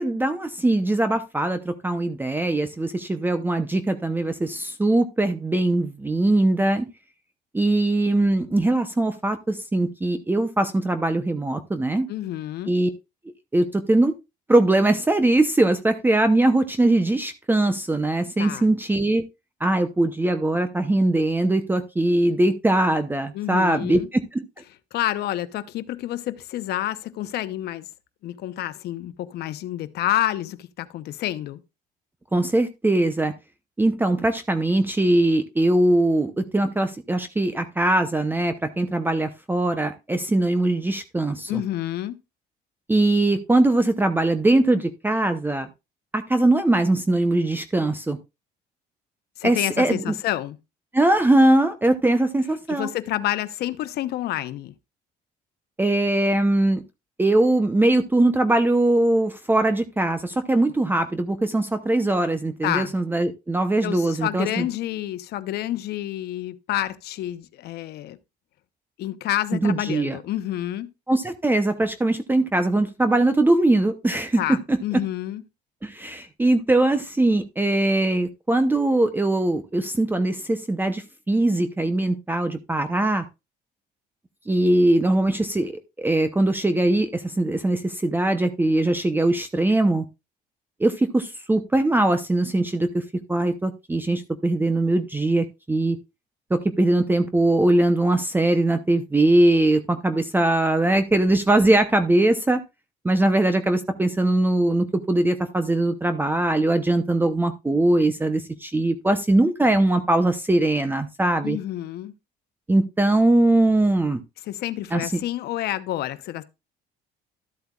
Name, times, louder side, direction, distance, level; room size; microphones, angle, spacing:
voice 1, 0.0-6.9 7.5-12.1 12.7-12.9 13.5-14.1 14.5-19.2 19.6-24.4 32.3-33.3 33.8-41.6 42.9-45.7 46.1-48.2 49.4-50.0 50.9-52.9 55.8-56.8 57.2-64.7 69.6-70.2 71.1-74.8 75.8-83.2 84.5-85.7 86.0-90.1 90.8-93.0 93.3-96.0 96.5-102.6 103.0-111.6 112.7-114.2 114.9-115.1, right 2 dB, 10° right, 0.7 m, -21 dB
voice 2, 12.1-12.7 18.4-18.7 23.3-24.1 24.9-27.9 28.2-31.6 41.5-42.2 49.4-50.6 52.7-54.7 62.6-62.9 63.8-68.2 69.0-70.9 74.4-75.4 111.4-112.1 114.4-116.4, left 13 dB, 70° left, 0.9 m, -28 dB
13.0 x 8.0 x 2.4 m
cardioid pair, 110°, 17 cm